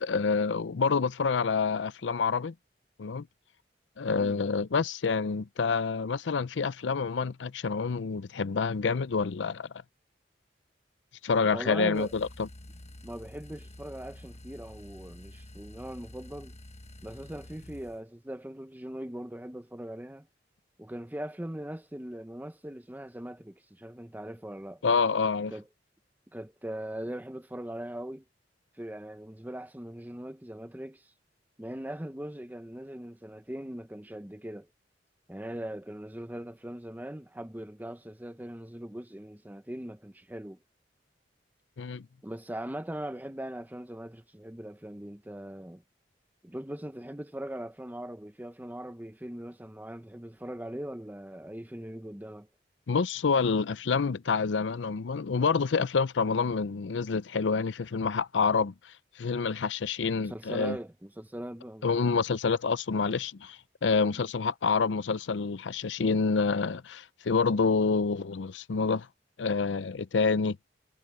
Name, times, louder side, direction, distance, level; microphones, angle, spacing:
voice 1, 0.0-2.5 3.0-3.3 4.0-9.7 11.2-12.5 24.8-25.5 41.8-42.1 52.9-58.7 59.2-60.8 61.8-69.1 69.4-70.6, left 5 dB, 90° left, 0.5 m, -27 dB
voice 2, 4.1-4.5 11.5-12.1 13.0-16.6 17.0-20.3 20.8-24.8 25.5-25.7 26.3-28.2 28.8-31.1 31.6-34.7 35.3-40.6 42.2-45.8 46.4-52.5 60.2-62.2 64.0-64.3, right 1 dB, 10° right, 0.9 m, -40 dB
sound 1, 11.9-18.0, left 1 dB, 40° left, 1.3 m, -49 dB
head